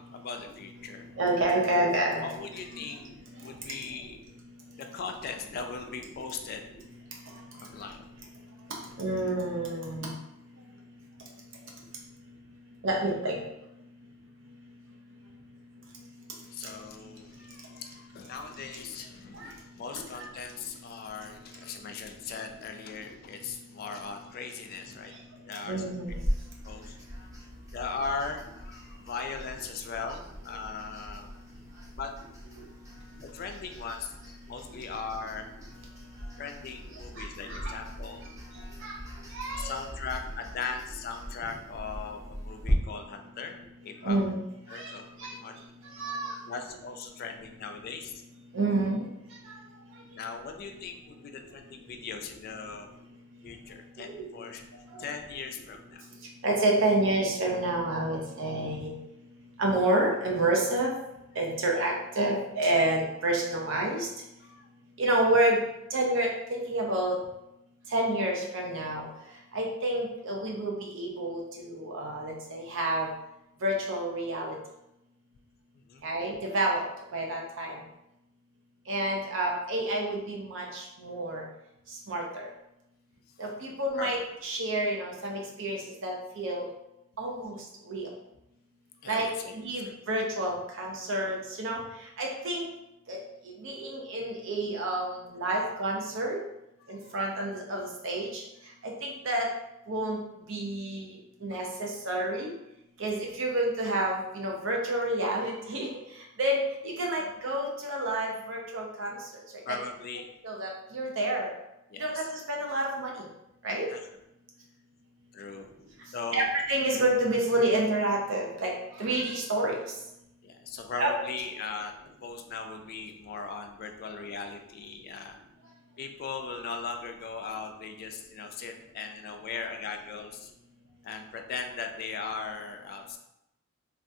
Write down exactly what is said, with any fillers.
about the future. Okay, okay, okay. What would you think would be the content that will be posted online? Mm. Let me think. So nowadays, most contents are, as I mentioned, said earlier, it's more on craziness, right? There are some Mm. crazy posts. There are violence as well, uh, but the trending ones mostly are trending movies. Like example, soundtrack, a dance soundtrack of a movie called Hunter, K-pop. Mm. So pretty much that's also trending nowadays. Mm. Now, what do you think would be the trending videos in the future, ten for ten years from now? I'd say ten years from now, I would say a more immersive, interactive, and personalized. You know, we're ten year, thinking about ten years from now. I think uh, we will be able to, uh, let's say, have virtual reality, Hmm. okay, developed by that time. And um, A I would be much more smarter. So people Right. might share, you know, some experiences that feel almost real, Yeah, like that's it. maybe virtual concerts. You know, I think uh, being in a um, live concert in front of the, of the stage, I think that won't be necessary, because if you're going to have, you know, virtual reality, then you can like go to a live virtual concerts, right? Like Probably feel that you're there. You don't have to yes. spend a lot of money, right? True. So Everything is going to be fully interactive, like three D stories. yeah, so probably uh, the post now will be more on virtual reality. Uh, people will no longer go out; they just you know sit and you know wear a goggles and pretend that they are uh,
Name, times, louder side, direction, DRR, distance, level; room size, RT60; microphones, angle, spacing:
voice 1, 0.1-1.1 2.2-3.0 3.4-4.2 4.8-6.6 7.5-8.1 16.5-25.1 25.4-25.8 26.6-27.0 27.7-31.4 32.0-32.1 33.2-35.5 36.4-38.3 39.6-43.5 43.8-44.2 44.7-45.5 46.5-48.2 50.2-52.9 53.4-54.6 55.0-56.1 64.4-64.7 75.9-76.0 84.0-84.2 89.0-89.5 89.9-90.0 96.9-97.2 107.1-107.3 109.7-110.3 111.9-112.3 113.9-114.0 115.3-115.7 116.1-116.5 120.4-121.9 122.2-125.4 126.0-130.5 131.0-133.2, left 5 dB, 50° left, 5 dB, 0.3 m, -39 dB
voice 2, 1.2-2.3 9.0-10.1 12.8-13.4 25.7-26.2 37.2-37.8 38.8-38.9 39.3-39.8 44.0-44.4 44.7-44.9 45.2-45.3 46.0-46.3 48.5-49.0 54.0-54.1 56.4-59.0 59.6-60.9 61.4-64.1 65.0-65.6 65.9-67.2 67.9-69.1 69.5-73.1 73.6-74.6 76.0-76.8 77.1-77.7 78.9-81.4 82.1-82.4 83.4-86.6 87.2-87.5 87.9-88.1 89.1-89.3 89.5-91.8 92.2-92.7 93.1-93.2 93.6-95.1 95.3-96.4 96.9-98.4 98.8-99.5 99.9-100.2 100.5-101.1 101.4-102.5 103.0-105.9 106.4-106.6 107.0-109.1 109.7-109.8 110.4-111.5 112.0-113.2 113.6-113.9 116.3-118.7 119.0-119.7 121.0-121.1, right 1 dB, 65° right, -1 dB, 0.6 m, -29 dB
sound 1, 26.1-42.7, equal, 15° right, 0.6 m, -40 dB
3.5 x 2.4 x 2.6 m, 0.85 s
head